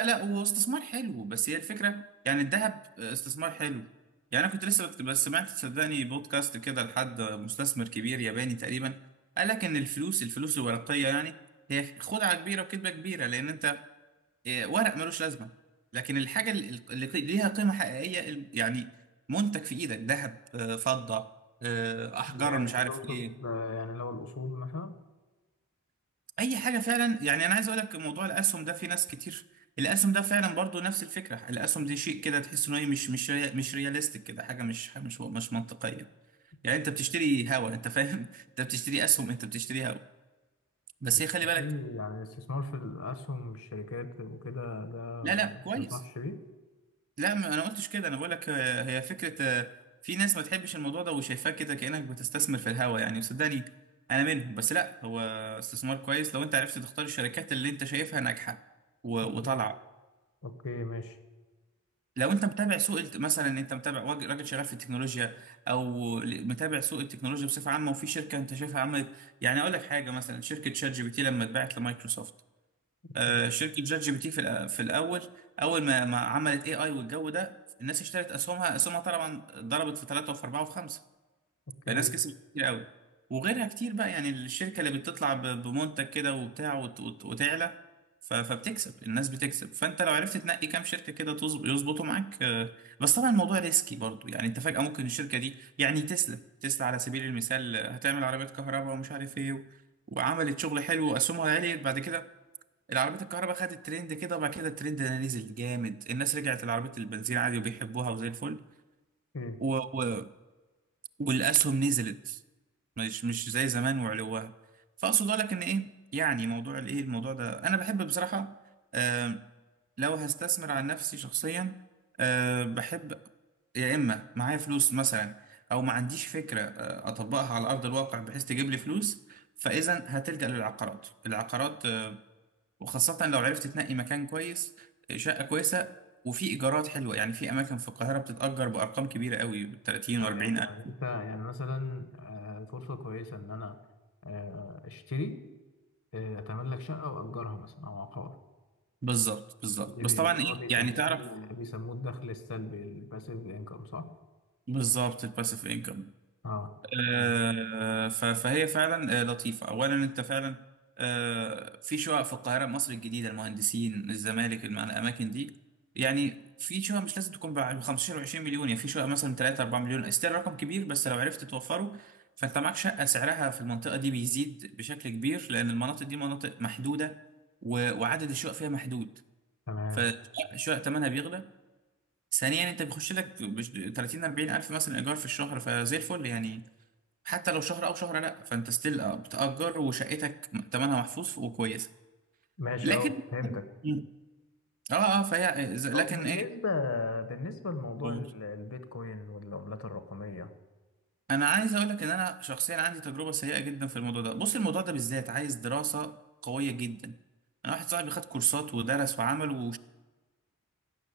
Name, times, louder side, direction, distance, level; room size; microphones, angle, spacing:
voice 1, 0.0-3.9 4.3-9.0 9.4-11.4 11.7-13.8 14.4-15.5 15.9-18.9 19.3-21.3 21.6-23.3 26.4-29.4 29.8-36.1 36.6-40.0 41.0-41.7 45.2-46.0 47.2-49.7 50.0-53.7 54.1-58.6 59.0-59.7 62.2-72.3 73.1-75.3 75.6-77.5 77.8-81.0 81.9-82.9 83.3-87.7 88.3-99.7 100.1-102.3 102.9-108.6 109.6-110.3 111.2-112.4 113.0-114.5 115.0-118.5 118.9-119.4 120.0-121.8 122.2-123.2 123.7-132.2 132.8-135.9 136.2-140.9 149.0-151.2 154.7-156.1 156.9-160.6 161.0-165.5 166.0-172.1 172.4-177.1 177.6-179.1 180.0-181.5 182.3-186.6 187.3-191.9 192.8-193.2 193.4-193.6 193.8-194.0 194.9-196.4 198.0-198.2 201.3-206.1 206.4-207.1 207.6-209.8, right 6 dB, 40° right, 0.4 m, -31 dB
voice 2, 22.3-25.0 36.9-37.0 41.1-41.2 41.6-46.4 59.2-59.7 60.4-61.2 73.0-73.5 81.9-82.1 109.3-109.6 140.2-143.8 144.2-145.4 146.1-148.3 149.9-154.1 156.4-156.7 157.1-157.3 179.7-180.1 192.6-193.6 195.9-200.5, left 3 dB, 75° left, 1.0 m, -37 dB
16.0 x 6.1 x 8.4 m
head